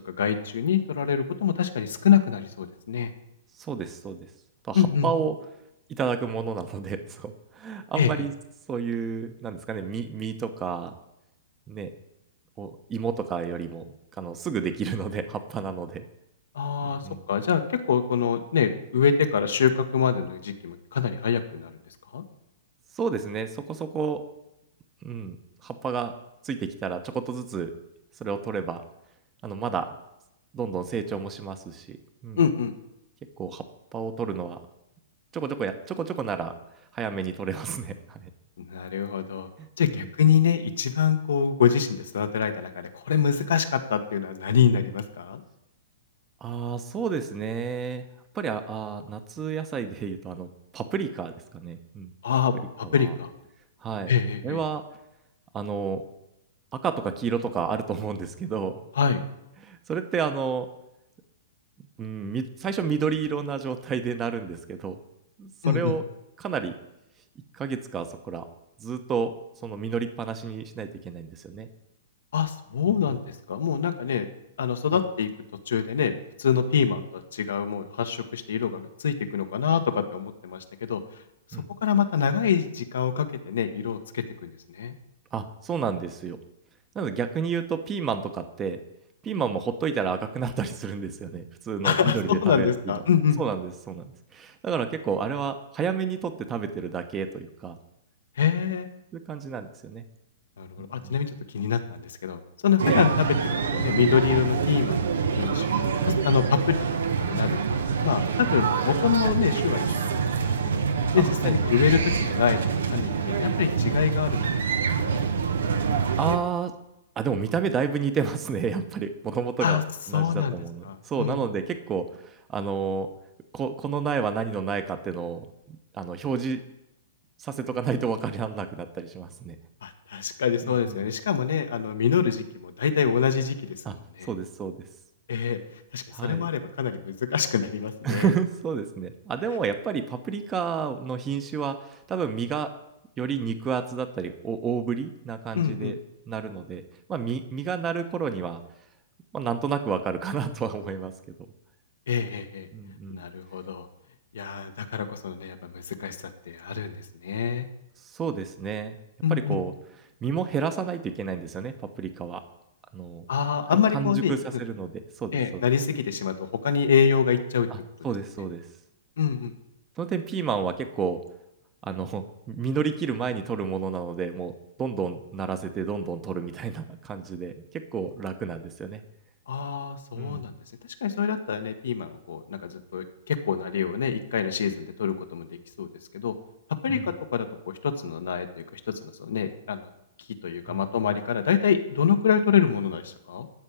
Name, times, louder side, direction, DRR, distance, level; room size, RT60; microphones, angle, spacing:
voice 1, 0.0-3.1 4.7-5.1 8.0-8.1 16.5-17.0 17.3-21.7 22.1-22.2 32.4-32.7 38.7-39.5 39.8-45.4 52.2-53.3 54.1-54.6 59.0-59.2 65.6-65.9 72.3-73.2 73.5-74.3 74.6-75.3 75.7-76.1 76.4-81.0 81.5-84.9 91.8-93.4 98.4-98.9 100.6-105.9 106.2-106.8 107.2-107.6 108.0-110.3 110.6-110.8 111.1-112.6 112.9-114.6 115.0-115.2 119.6-119.8 120.1-120.6 120.8-121.4 129.8-134.3 135.3-135.6 135.9-138.3 145.5-145.9 152.1-152.7 153.1-153.9 154.3-156.2 156.5-157.7 159.2-159.6 163.3-164.3 165.3-167.7 169.2-169.5 179.5-180.5 181.0-185.5 185.8-185.9 186.1-186.3 186.8-187.0 187.3-187.5 187.8-189.9 190.4-193.5, left 7 dB, 80° left, 7 dB, 1.2 m, -25 dB
voice 2, 3.6-4.2 4.7-5.4 6.0-8.3 8.7-10.9 11.7-11.9 12.6-13.8 14.2-16.0 16.8-17.3 22.9-24.2 25.0-25.4 25.6-26.1 26.4-27.7 28.2-28.8 29.4-30.0 30.5-32.0 32.2-32.4 33.4-33.6 33.9-34.6 35.3-36.5 36.9-38.3 39.6-39.7 46.4-48.0 48.3-52.1 52.8-53.1 53.8-54.1 54.4-54.8 55.5-56.0 56.8-58.8 59.6-60.7 62.0-65.0 65.4-66.0 66.4-66.7 67.5-68.4 68.8-69.3 69.6-71.7 81.5-81.7 85.3-86.4 86.9-88.8 89.2-93.0 93.4-97.8 99.1-100.0 100.8-101.1 102.9-103.0 106.6-106.7 111.2-111.6 116.2-116.7 117.2-119.8 120.1-123.1 123.5-126.6 127.4-129.6 130.9-131.1 133.8-134.0 134.3-134.9 136.1-136.4 138.0-142.7 143.2-146.0 146.3-146.8 147.1-148.6 149.3-151.1 152.7-153.2 158.0-159.0 159.3-159.7 160.2-162.4 162.9-163.2 163.7-165.6 167.7-167.8 168.0-168.6 170.0-171.2 171.8-174.5 174.8-179.0 180.2-180.5 186.9-187.1 190.7-190.9, right 6 dB, 20° right, 8 dB, 1.0 m, -30 dB
sound 1, 102.8-116.4, right 6 dB, 80° right, 1.0 m, -26 dB
13.5 x 4.5 x 8.4 m, 0.86 s
hypercardioid pair, 135°, 0 cm